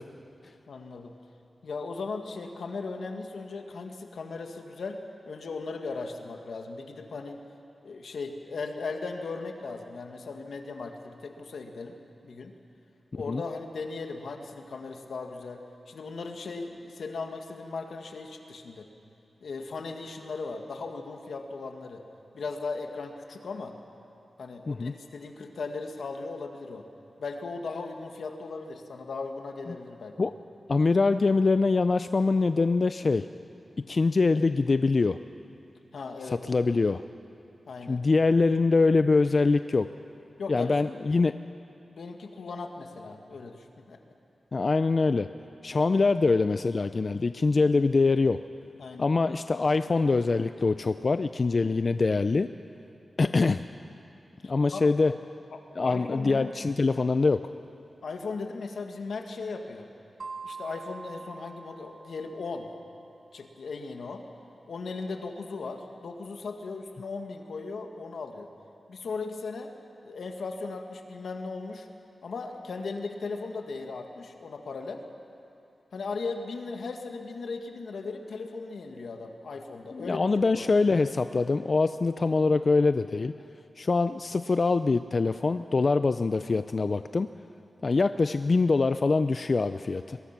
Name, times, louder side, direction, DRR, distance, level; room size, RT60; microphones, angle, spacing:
voice 1, 0.7-1.1 1.6-7.4 7.8-12.0 12.2-12.5 13.1-18.9 19.4-22.0 22.3-23.8 24.4-26.9 27.2-30.3 35.9-36.7 37.7-38.0 40.4-40.9 41.9-44.0 48.8-49.1 54.7-54.9 55.5-56.5 58.0-59.9 60.4-62.7 63.3-64.2 64.7-68.5 68.9-69.7 70.0-71.9 72.2-75.1 75.9-80.7, left 4 dB, 85° left, 4 dB, 1.8 m, -37 dB
voice 2, 30.7-33.3 33.9-35.2 36.3-37.0 37.9-39.9 40.5-41.3 44.5-45.3 45.6-48.4 49.0-52.5 53.2-53.7 54.5-55.1 55.8-57.5 79.9-83.3 83.8-87.3 87.8-90.2, left 3 dB, 50° left, 11 dB, 0.4 m, -24 dB
sound 1, 60.2-62.7, right 4 dB, 55° right, 1.1 m, -43 dB
22.0 x 22.0 x 6.0 m, 2.7 s
wide cardioid pair, 85°, 0 cm